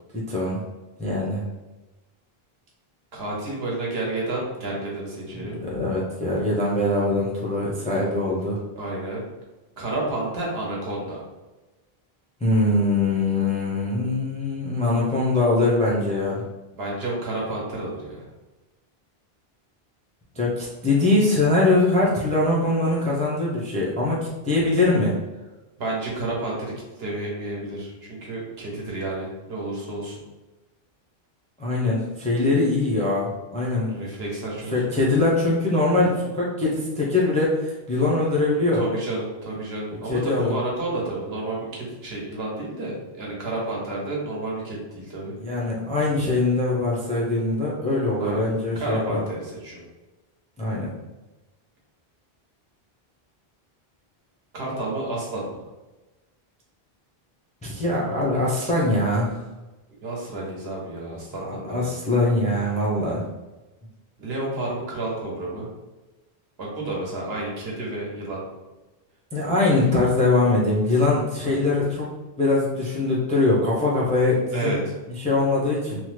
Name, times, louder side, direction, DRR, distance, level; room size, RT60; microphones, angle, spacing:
voice 1, 0.1-0.6 1.0-1.4 5.4-8.6 12.4-16.4 20.3-24.2 24.4-25.1 31.6-34.0 34.7-38.8 40.1-40.5 45.4-49.3 50.6-50.9 57.6-59.4 61.5-63.2 69.3-72.1 72.4-74.8 75.2-76.0, left 2 dB, 10° left, -5 dB, 0.3 m, -22 dB
voice 2, 3.1-5.6 8.7-9.3 9.8-11.2 16.7-18.3 25.8-26.7 27.0-30.2 33.9-34.9 38.7-45.3 48.2-49.8 54.5-55.6 60.0-61.9 64.2-65.7 66.6-68.4 71.4-71.6 74.5-74.9, right 2 dB, 80° right, -3 dB, 1.1 m, -30 dB
3.0 x 2.0 x 3.1 m, 1.1 s
omnidirectional pair, 1.0 m